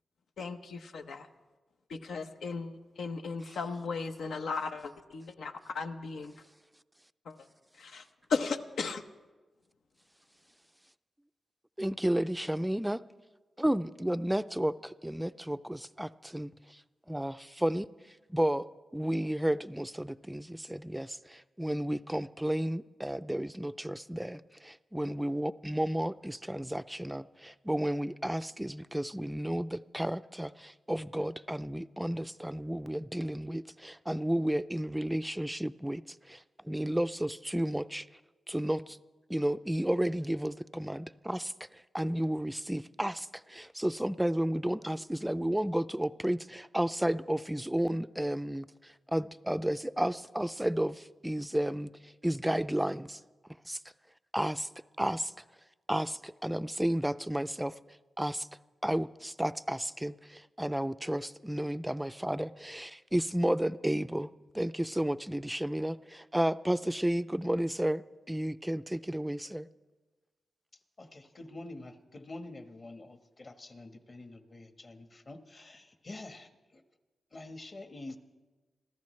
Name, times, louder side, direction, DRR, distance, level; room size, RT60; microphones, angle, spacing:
voice 1, 0.4-1.2 2.0-6.3 7.9-8.0 8.3-9.0, left 4 dB, 85° left, 6 dB, 0.9 m, -36 dB
voice 2, 11.8-13.0 13.6-16.5 17.1-17.9 18.3-36.0 36.3-38.1 38.5-39.0 39.3-41.5 41.9-53.2 53.7-53.8 54.3-54.7 55.0-55.3 55.9-57.7 58.2-58.5 58.8-64.3 64.5-69.7, right 1 dB, 5° right, 14 dB, 0.4 m, -32 dB
voice 3, 71.0-76.8 77.3-78.2, left 2 dB, 40° left, 7 dB, 1.3 m, -47 dB
26.5 x 14.0 x 3.2 m, 1.3 s
cardioid pair, 80°, 0 cm